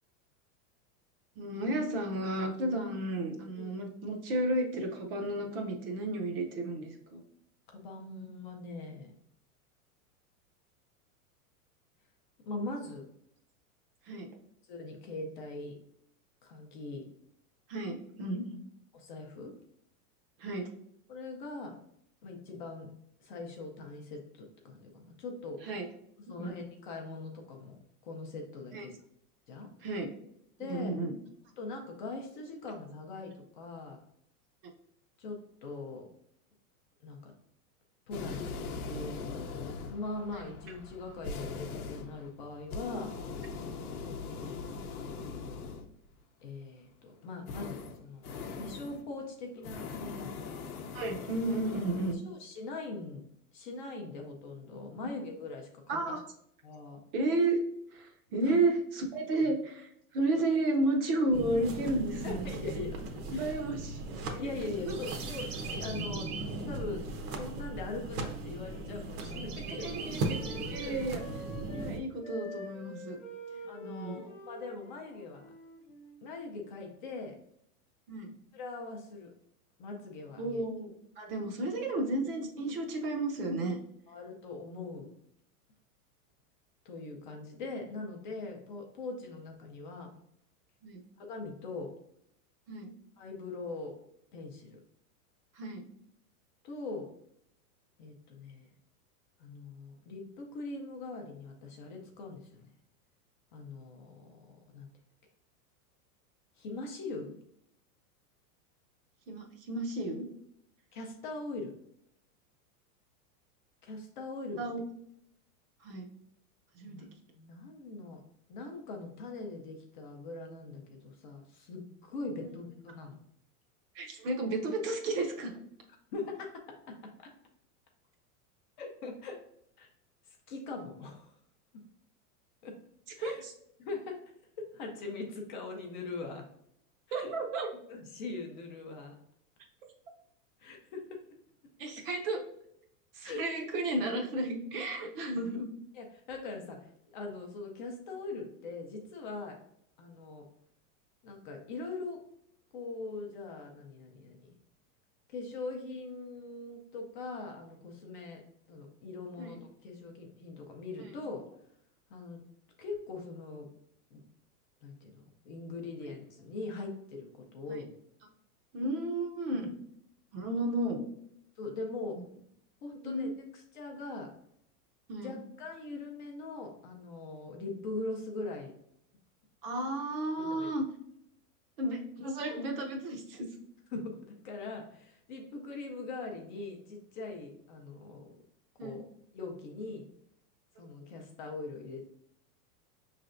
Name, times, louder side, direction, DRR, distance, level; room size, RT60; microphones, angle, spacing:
voice 1, 1.4-7.2 14.1-14.3 17.7-18.6 20.4-20.7 25.6-25.9 26.4-26.5 28.7-28.9 29.8-30.1 30.7-31.1 40.3-40.4 50.9-52.2 55.9-56.2 57.1-57.6 57.9-59.8 60.1-62.5 63.3-64.4 64.9-65.0 69.7-70.4 70.7-71.2 71.7-73.2 73.5-74.2 78.1-78.3 80.4-83.8 90.8-91.0 92.7-92.9 95.5-95.8 109.3-110.3 114.6-114.8 115.8-116.1 116.8-117.0 122.4-122.5 123.9-125.5 133.2-133.5 137.1-137.7 141.8-142.4 143.1-145.7 159.4-159.5 161.0-161.1 167.7-167.8 168.7-169.7 170.3-171.0 173.0-173.3 175.1-175.4 179.6-180.8 181.8-183.5 188.8-189.0, right 2 dB, 40° right, 2 dB, 0.6 m, -32 dB
voice 2, 7.7-9.1 12.5-13.1 14.7-15.8 16.4-17.0 18.9-19.5 21.1-21.8 22.2-22.9 23.2-25.6 26.2-28.9 29.5-29.7 30.6-31.0 31.6-34.0 35.2-36.1 37.0-37.3 38.1-43.1 44.0-44.6 46.4-48.2 48.5-50.4 52.2-53.2 53.5-56.1 56.6-57.0 58.4-58.6 59.3-59.5 62.2-63.0 63.3-63.6 64.4-66.3 66.6-70.2 70.8-70.9 73.7-75.5 76.2-77.3 78.5-79.3 79.8-80.6 83.7-83.8 84.1-85.1 86.8-90.1 91.2-91.9 93.2-94.0 94.3-94.8 96.6-97.1 98.0-98.7 99.4-102.7 103.5-104.9 106.6-107.3 110.9-111.7 113.8-114.6 116.9-117.1 117.3-118.2 118.5-123.2 126.1-127.3 128.8-129.4 129.8-129.9 130.2-131.4 132.6-132.8 133.2-133.4 133.8-134.2 134.7-136.4 137.1-137.3 137.9-139.1 140.6-141.2 143.2-143.4 145.9-149.6 150.0-150.4 151.2-152.2 152.7-154.5 155.3-158.4 158.7-161.5 162.1-162.4 162.8-163.7 164.1-164.2 164.8-167.3 167.5-167.9 169.5-169.7 171.6-172.2 172.8-174.3 175.2-178.7 180.4-180.7 183.9-184.2 184.4-188.3 188.8-189.0 189.3-190.1 190.8-192.1, left 3 dB, 35° left, 1 dB, 0.5 m, -41 dB
sound 1, 38.1-46.1 47.5-49.1 49.6-52.1, left 4 dB, 70° left, 0.7 m, -41 dB
sound 2, 61.3-72.0, right 2 dB, 75° right, 1.0 m, -38 dB
Wind instrument woodwind instrument, 68.2-71.9 72.2-76.3, left 1 dB, 20° left, 0.8 m, -48 dB
5.4 x 3.3 x 2.5 m, 0.72 s
supercardioid pair, 165°, 45 cm